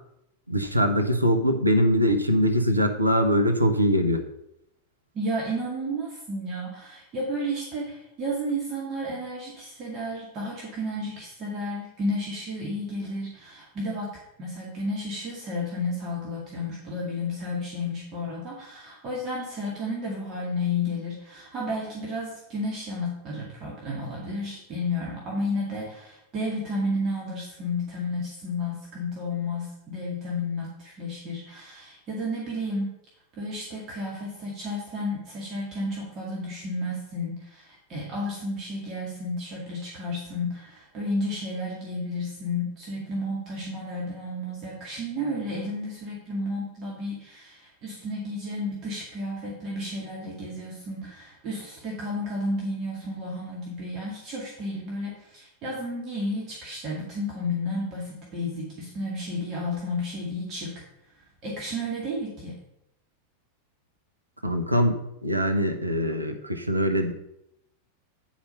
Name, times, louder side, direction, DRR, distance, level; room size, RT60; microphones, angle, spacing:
voice 1, 0.5-4.2 64.4-67.1, equal, 85° right, 5 dB, 0.9 m, -23 dB
voice 2, 5.1-14.1 14.4-32.9 33.4-60.8 61.4-62.6, left 1 dB, 30° right, -4 dB, 2.0 m, -32 dB
8.9 x 5.2 x 5.4 m, 0.82 s
figure-of-eight pair, 90°, 0 cm